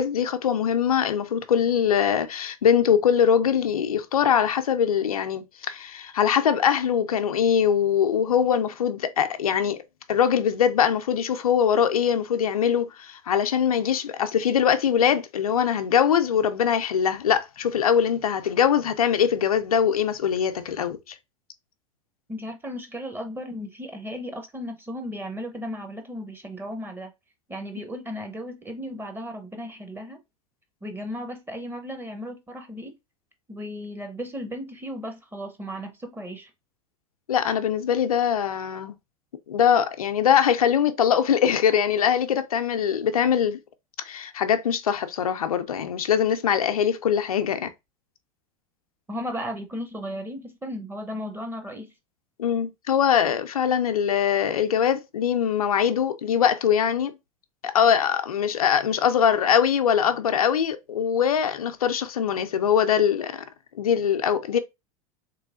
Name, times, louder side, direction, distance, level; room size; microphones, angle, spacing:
voice 1, 0.0-9.8 10.1-21.1 37.3-39.0 39.5-43.6 44.0-47.7 52.4-57.1 57.6-63.4 63.8-64.6, left 8 dB, 85° left, 0.5 m, -22 dB
voice 2, 22.3-27.1 27.5-30.2 30.8-33.0 33.5-36.5 49.1-51.9, equal, 10° right, 0.9 m, -35 dB
3.2 x 3.0 x 2.5 m
hypercardioid pair, 90°, 18 cm